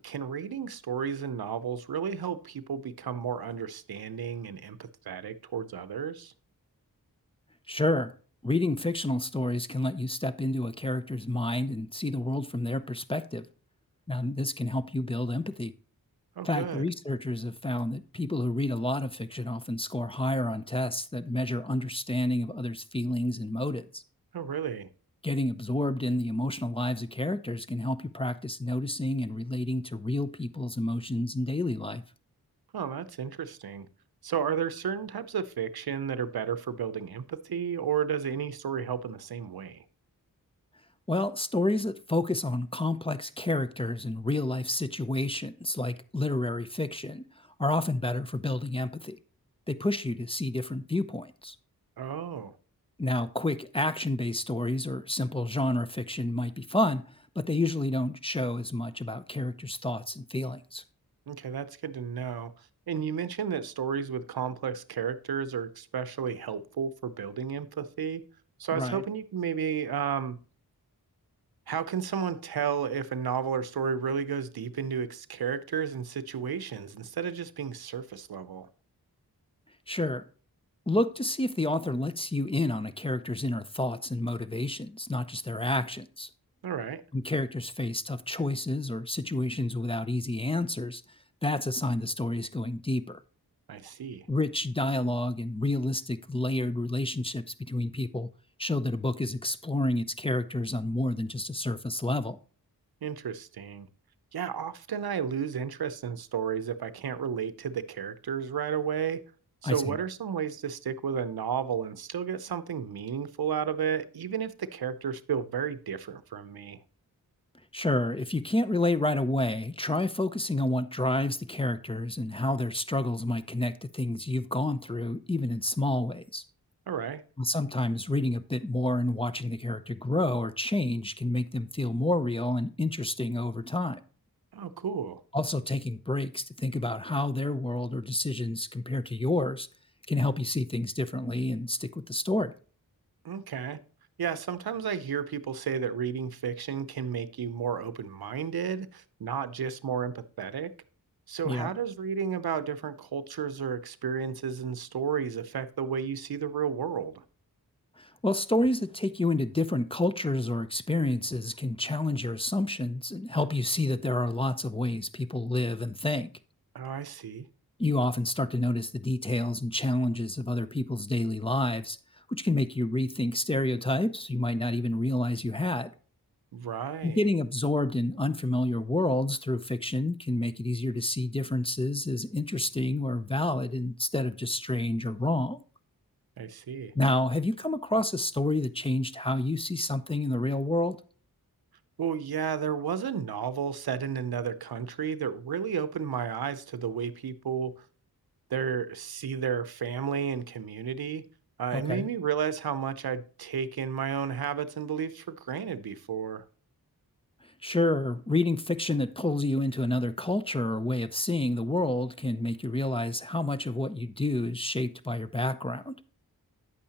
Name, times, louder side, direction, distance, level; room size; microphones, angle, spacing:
voice 1, 0.0-6.3 16.4-16.8 24.3-24.9 32.7-33.9 34.2-39.8 52.0-52.5 61.3-62.5 62.9-68.2 68.6-70.4 71.7-78.7 86.6-87.0 93.7-94.3 103.0-103.9 104.3-109.2 109.6-116.8 126.9-127.2 134.5-135.2 143.2-143.8 144.2-150.7 151.3-157.2 166.7-167.5 176.5-177.3 186.4-186.9 192.0-197.7 198.5-201.2 201.6-206.4, right 7 dB, 70° right, 0.7 m, -32 dB
voice 2, 7.7-8.1 8.4-13.5 14.1-15.7 16.4-24.0 25.2-32.0 41.1-47.3 47.6-49.2 49.7-51.5 53.0-60.8 68.7-69.0 79.9-80.2 80.9-86.3 87.1-91.0 91.4-93.2 94.3-98.3 98.6-102.4 109.6-110.0 117.7-126.4 127.4-134.0 135.3-139.7 140.1-142.5 151.4-151.7 158.0-166.3 167.8-172.0 172.3-175.9 177.0-185.6 186.9-191.0 201.7-202.1 207.4-216.0, left 1 dB, 15° left, 0.5 m, -29 dB
9.4 x 8.4 x 2.9 m
cardioid pair, 40°, 38 cm